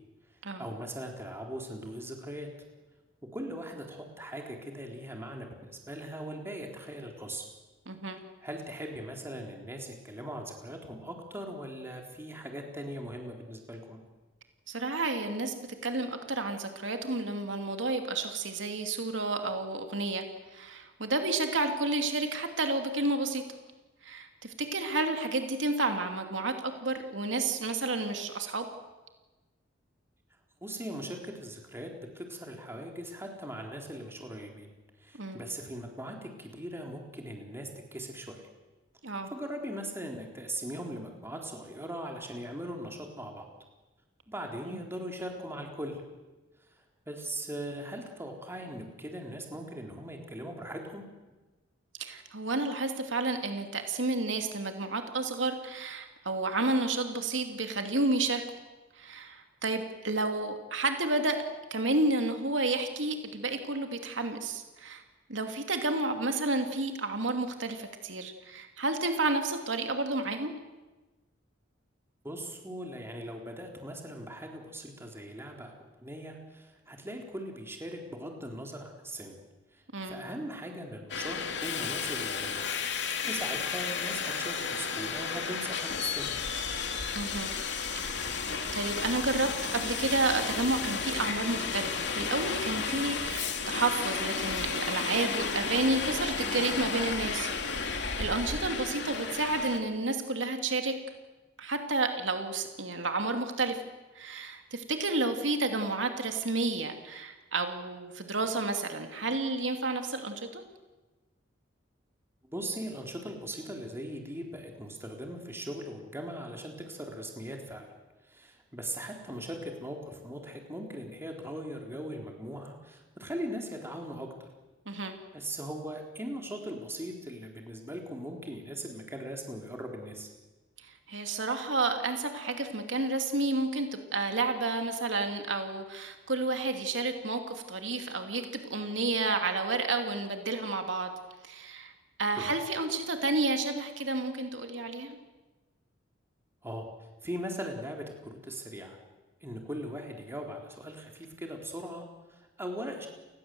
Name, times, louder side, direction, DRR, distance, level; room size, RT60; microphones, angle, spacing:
voice 1, 0.6-2.5 3.3-7.5 8.4-14.0 30.6-34.7 35.0-38.4 39.3-43.5 44.3-46.0 46.7-51.0 72.2-79.4 79.7-82.7 83.3-86.3 112.4-117.9 118.2-124.5 125.3-130.3 142.3-142.5 146.6-149.0 149.4-153.1, equal, 15° right, 2 dB, 3.9 m, -40 dB
voice 2, 7.9-8.2 14.7-20.3 20.5-23.4 24.0-28.7 35.2-35.4 39.0-39.3 44.7-44.8 52.0-58.4 59.0-61.4 61.7-65.0 65.3-70.5 79.9-80.2 87.1-87.5 87.9-88.3 88.7-100.9 101.6-103.8 104.1-110.6 124.9-125.2 131.1-141.1 141.4-141.9 142.2-145.2, right 2 dB, 80° right, 5 dB, 2.7 m, -31 dB
Subway metro underground, 81.1-99.8, left 5 dB, 65° left, 2.7 m, -33 dB
30.0 x 19.5 x 7.9 m, 1.2 s
head